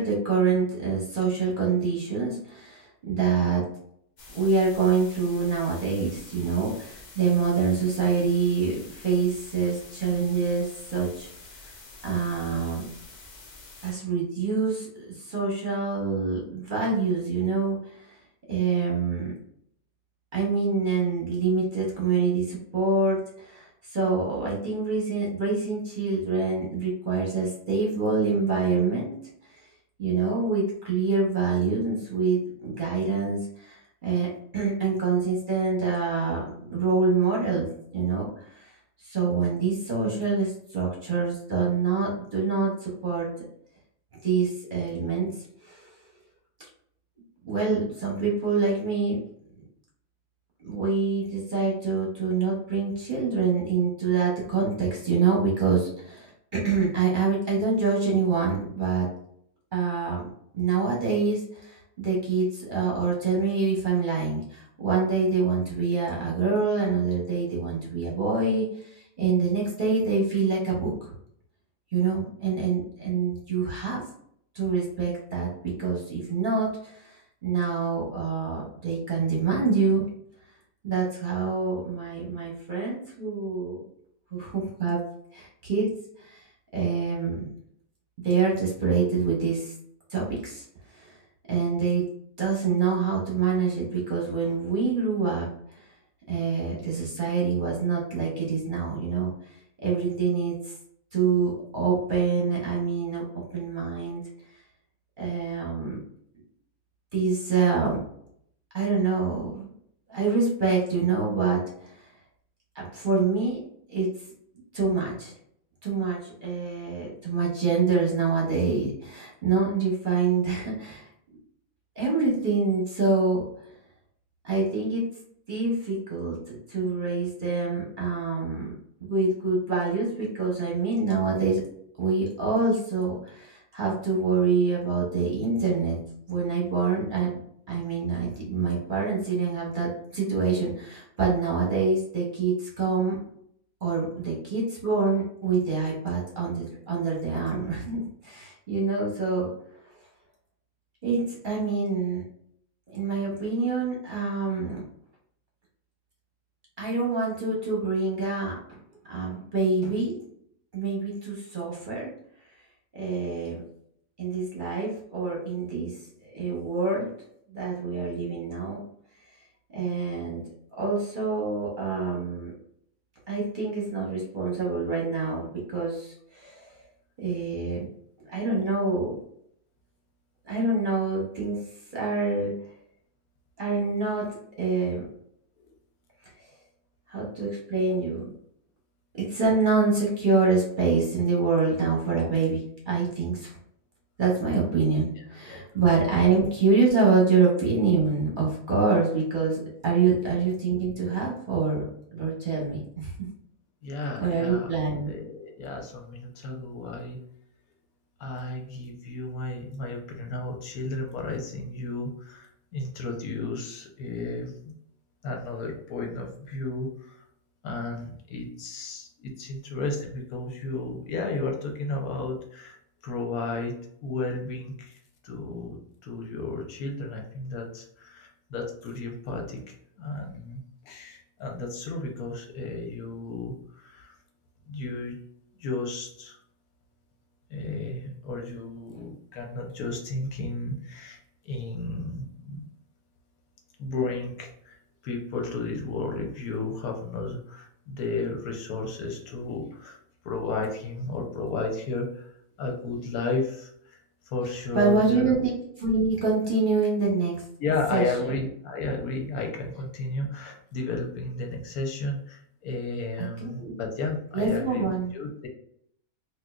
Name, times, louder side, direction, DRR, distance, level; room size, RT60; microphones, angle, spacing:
voice 1, 0.0-3.6 4.3-11.3 12.0-12.9 13.8-14.9 15.2-18.0 18.5-19.3 20.3-29.1 30.0-37.7 37.9-38.4 39.0-43.3 44.2-45.3 45.7-45.9 47.4-49.2 50.6-59.1 59.7-60.3 60.5-71.1 71.9-74.0 74.5-80.1 80.8-83.8 84.3-85.0 85.3-85.9 86.2-86.4 86.7-87.4 88.2-89.7 90.1-90.6 90.9-91.1 91.5-92.1 92.4-95.5 96.3-99.3 99.8-100.6 101.1-104.2 105.2-106.0 107.1-108.0 108.7-109.7 110.1-111.9 112.8-113.6 113.9-114.1 114.7-115.3 115.8-121.1 122.0-123.4 124.4-125.1 125.5-128.7 129.0-131.6 132.0-136.0 136.3-137.3 137.7-143.2 143.8-149.5 151.0-152.2 152.9-154.8 156.8-158.8 159.1-160.2 160.7-162.1 162.9-163.6 164.2-165.9 166.2-167.1 167.5-168.8 169.7-170.4 170.8-172.5 173.3-176.7 177.2-177.9 178.3-179.2 180.4-181.6 181.9-182.6 183.6-185.0 187.1-188.3 189.1-193.5 194.2-201.8 202.1-203.3 204.2-205.1 254.7-255.5 255.8-257.4 257.9-258.3 263.2-263.8 264.3-265.1, right 4 dB, 40° right, -3 dB, 0.8 m, -26 dB
sound 1, 4.2-13.9, left 3 dB, 50° left, 0.5 m, -47 dB
voice 2, 203.8-204.7 205.0-207.2 208.2-214.7 215.2-217.2 217.6-222.8 223.0-223.7 224.0-225.0 225.2-234.1 234.7-235.2 235.6-236.4 237.5-241.2 241.4-242.6 243.8-244.8 245.0-250.0 250.2-252.3 252.6-254.0 254.3-255.3 257.6-265.5, left 3 dB, 85° left, 2 dB, 1.2 m, -33 dB
4.2 x 2.3 x 2.3 m, 0.68 s
omnidirectional pair, 1.5 m